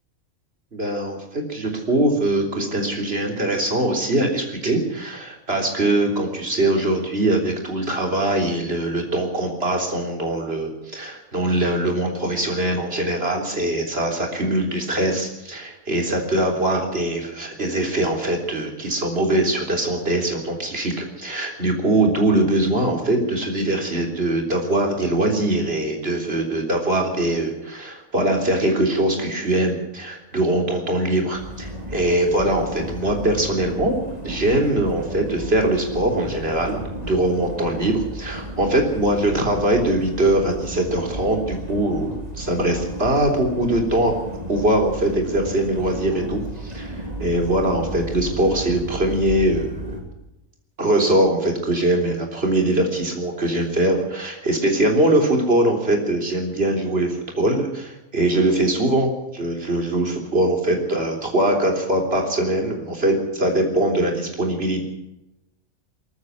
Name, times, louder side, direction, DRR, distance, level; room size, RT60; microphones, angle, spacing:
voice 1, 0.7-44.2 44.5-50.0 50.8-64.9, right 1 dB, 45° right, 2 dB, 3.9 m, -22 dB
sound 1, 31.3-50.0, right 1 dB, 30° right, 4.1 m, -33 dB
19.0 x 14.5 x 9.6 m, 0.92 s
omnidirectional pair, 1.4 m